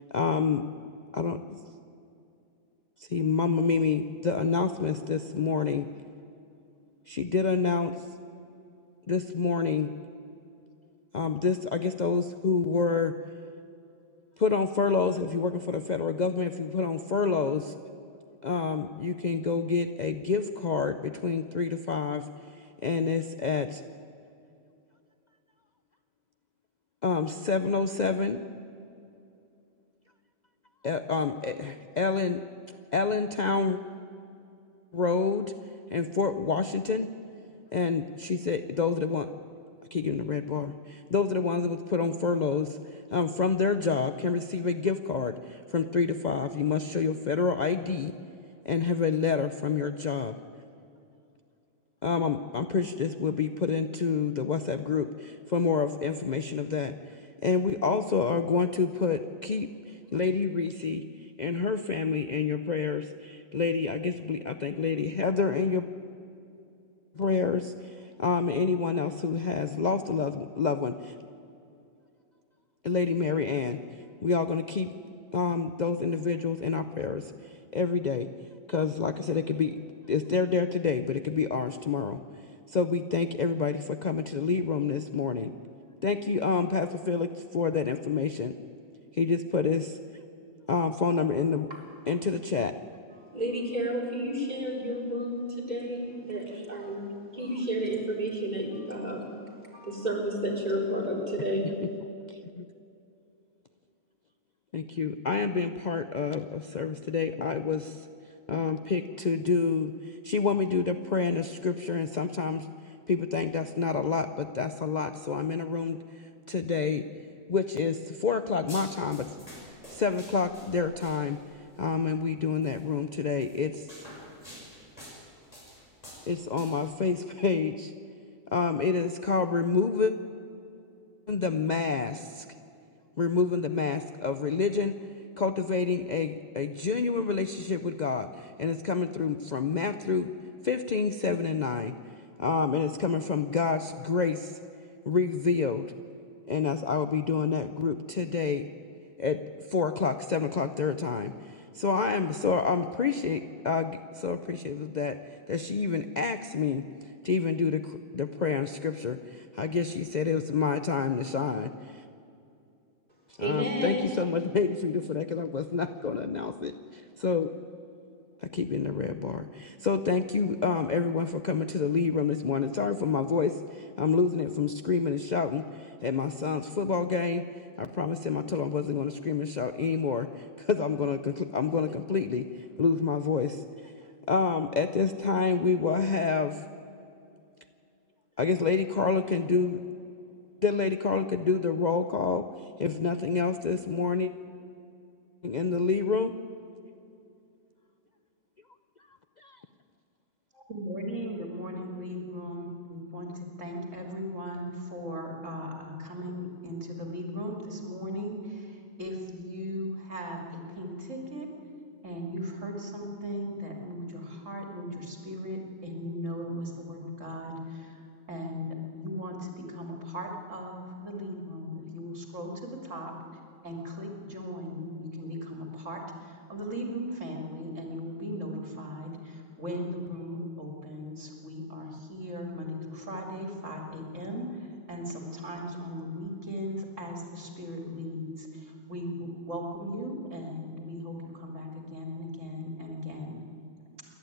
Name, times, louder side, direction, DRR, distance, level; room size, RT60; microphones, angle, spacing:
voice 1, 0.1-0.7 1.1-1.6 3.0-5.9 7.1-8.0 9.1-9.9 11.1-13.1 14.4-17.7 18.4-22.2 22.6-23.8 27.0-28.4 30.8-32.4 32.9-33.8 34.9-35.5 35.9-37.1 37.7-39.3 39.9-48.1 48.6-50.3 52.0-65.9 67.2-71.1 72.8-73.8 74.2-74.9 75.3-78.3 78.7-79.8 80.1-82.2 82.7-85.5 86.0-88.5 89.1-90.0 90.7-91.7 92.1-92.7 96.5-96.6 102.3-102.7 104.7-108.1 108.5-117.1 117.5-119.3 119.9-121.4 121.8-123.9 126.3-127.9 128.5-130.1 131.3-132.4 133.2-135.0 135.4-140.3 140.6-141.9 142.4-144.5 145.1-145.8 146.5-148.6 149.2-149.4 149.7-156.8 157.2-162.0 163.4-167.5 168.4-177.5 177.8-182.5 182.8-183.9 184.3-186.6 188.4-189.8 190.6-192.5 192.8-194.3 195.4-196.3 199.4-199.6, left 5 dB, 45° left, 9 dB, 0.6 m, -28 dB
voice 2, 93.3-99.3 99.7-101.7 163.4-164.1, equal, 35° right, -2 dB, 4.3 m, -31 dB
sound 1, 118.7-121.6 122.6-122.8 123.4-126.9, equal, 30° left, 6.0 m, -48 dB
voice 3, 200.5-211.5 212.0-218.0 218.3-223.1 223.6-243.4, equal, 70° right, 2 dB, 3.1 m, -37 dB
28.5 x 12.0 x 9.2 m, 2.6 s
omnidirectional pair, 1.3 m